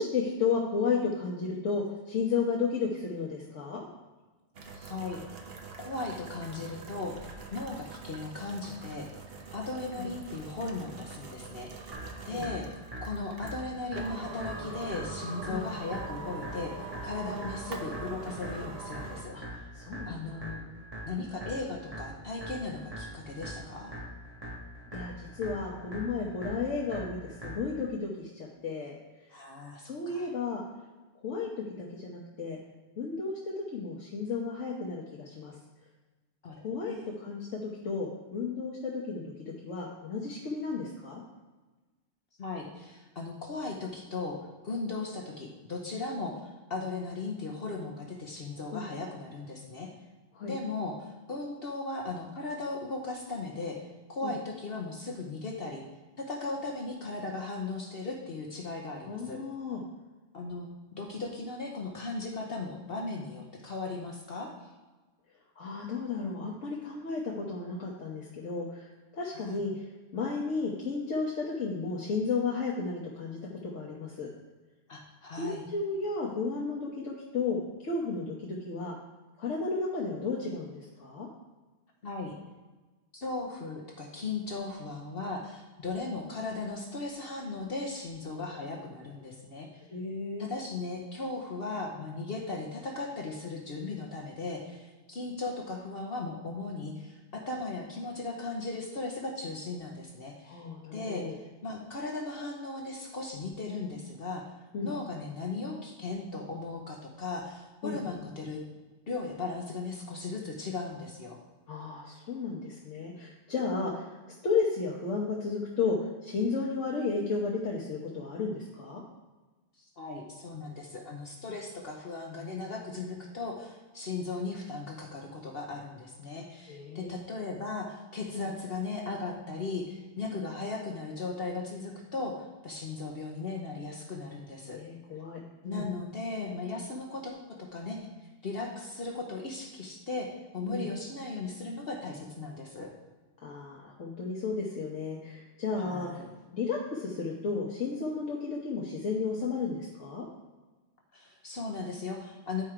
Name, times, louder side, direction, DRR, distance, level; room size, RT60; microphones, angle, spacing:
voice 1, 0.0-3.8 10.0-10.1 12.3-12.6 15.5-15.7 17.2-17.3 19.3-19.4 19.7-20.4 24.9-28.9 29.9-30.6 31.2-32.6 33.0-35.6 36.6-41.2 48.7-48.9 50.3-50.5 54.2-54.3 59.1-59.8 65.6-69.8 70.1-74.3 75.4-79.0 79.4-81.3 89.9-90.5 100.4-101.4 104.7-104.9 107.8-108.1 111.7-114.1 114.4-119.0 126.7-127.2 128.3-128.5 134.7-135.9 140.7-140.9 143.4-146.2 146.5-150.3, left 4 dB, 80° left, -3 dB, 1.4 m, -33 dB
sound 1, 4.5-19.2, right 4 dB, 55° right, 1.2 m, -43 dB
voice 2, 4.7-5.5 5.8-9.1 9.5-11.9 12.2-19.6 20.1-20.6 21.0-23.9 29.3-30.3 36.4-37.1 42.4-49.9 50.4-53.8 54.1-55.8 56.2-59.4 60.3-60.7 60.9-64.5 69.3-69.7 74.9-75.7 82.0-82.3 83.1-89.8 90.4-100.6 100.9-104.5 104.8-108.6 109.1-111.4 119.8-134.8 135.6-138.1 138.4-142.9 145.8-146.3 151.1-152.6, left 3 dB, 55° left, 0 dB, 1.1 m, -37 dB
sound 2, 11.9-27.9, equal, 30° right, 1.7 m, -43 dB
10.5 x 4.5 x 4.9 m, 1.2 s
omnidirectional pair, 1.3 m